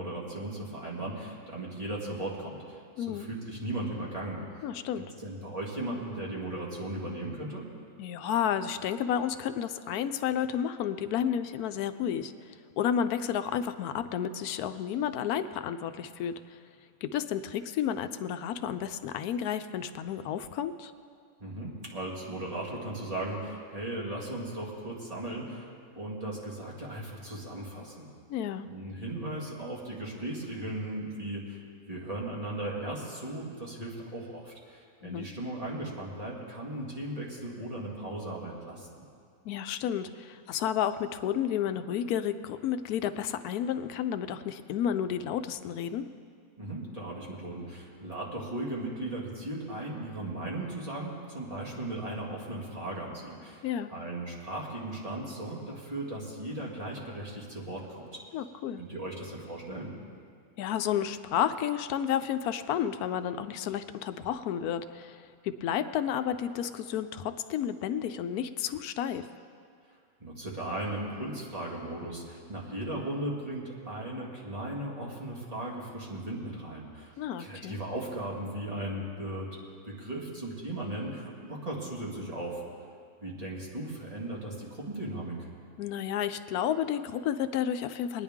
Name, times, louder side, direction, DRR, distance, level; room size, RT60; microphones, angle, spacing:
voice 1, 0.0-4.4 5.2-7.7 21.4-28.1 28.6-31.6 31.9-39.1 46.6-53.7 53.9-58.2 58.8-59.9 70.2-77.1 77.4-79.5 79.8-82.6 83.2-85.5, right 1 dB, 25° right, -4 dB, 2.0 m, -37 dB
voice 2, 4.6-5.1 8.0-12.3 12.8-16.6 17.0-20.9 28.3-28.7 35.0-35.3 39.4-46.1 53.6-53.9 58.3-58.8 60.6-69.3 77.2-77.8 85.8-88.2, left 9 dB, 90° left, 10 dB, 1.1 m, -31 dB
22.0 x 10.0 x 3.6 m, 2.2 s
omnidirectional pair, 1.6 m